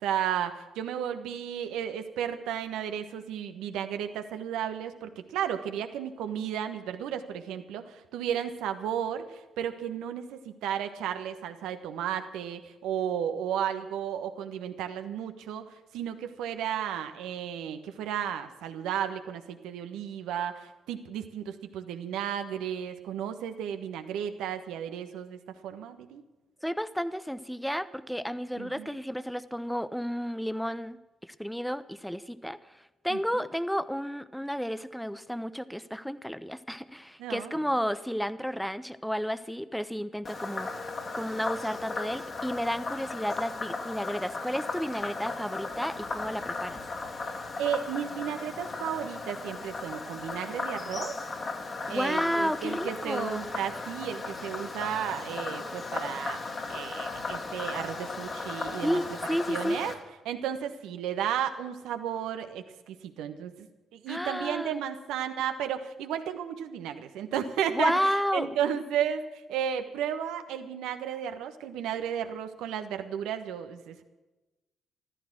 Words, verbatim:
sea, yo me volví eh, experta en aderezos y vinagretas saludables porque, claro, quería que mi comida, mis verduras, por ejemplo, tuvieran sabor, pero que no necesitara echarle salsa de tomate o, o algo o condimentarlas mucho, sino que fuera, eh, que fuera saludable con aceite de oliva, tip- distintos tipos de vinagres. ¿Conoces de vinagretas y aderezos de esta forma, Viri? Soy bastante sencilla porque a mis verduras Ujú, casi siempre solo les pongo un limón exprimido y salecita. Tengo, ujú. tengo un, un aderezo que me gusta mucho que es bajo en calorías, que es No. como cilantro ranch o algo así, pero sí intento como, como no abusar tanto de él y me dan curiosidad las vi- vinagretas. ¿Cuál es tu vinagreta favorita y cómo la preparas? Eh, mis vinagretas favoritas siempre son con vinagre de arroz, el, ¡Wow! ¡Qué el que se rico! usa así, el que se usa eh, pues para eh, este arroz de sushi y demás Sí, sí, sí, sí. preparaciones. Entonces sí, le da un sabor exquisito. Entonces, y y también de ¡Ah! manzana, pero igual tengo muchos vinagres. Entonces, ¡Wow! entonces eh, prueba el vinagre de arroz, que el vinagre de arroz con las verduras, yo es, es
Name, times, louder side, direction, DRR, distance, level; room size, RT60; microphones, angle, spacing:
voice 1, 0.0-26.2 28.6-28.9 33.1-33.4 37.2-37.6 47.6-51.1 51.9-56.4 56.7-59.0 59.5-59.9 60.2-63.7 63.9-74.0, right 9 dB, 75° right, 8 dB, 1.3 m, -33 dB
voice 2, 26.6-31.0 31.2-32.6 33.0-46.8 51.9-53.4 58.8-59.8 64.1-64.8 67.7-68.5, equal, ahead, 14 dB, 1.0 m, -32 dB
Frog, 40.3-59.9, left 3 dB, 45° left, 2.7 m, -36 dB
15.0 x 13.5 x 6.2 m, 1.1 s
hypercardioid pair, 45°, 0 cm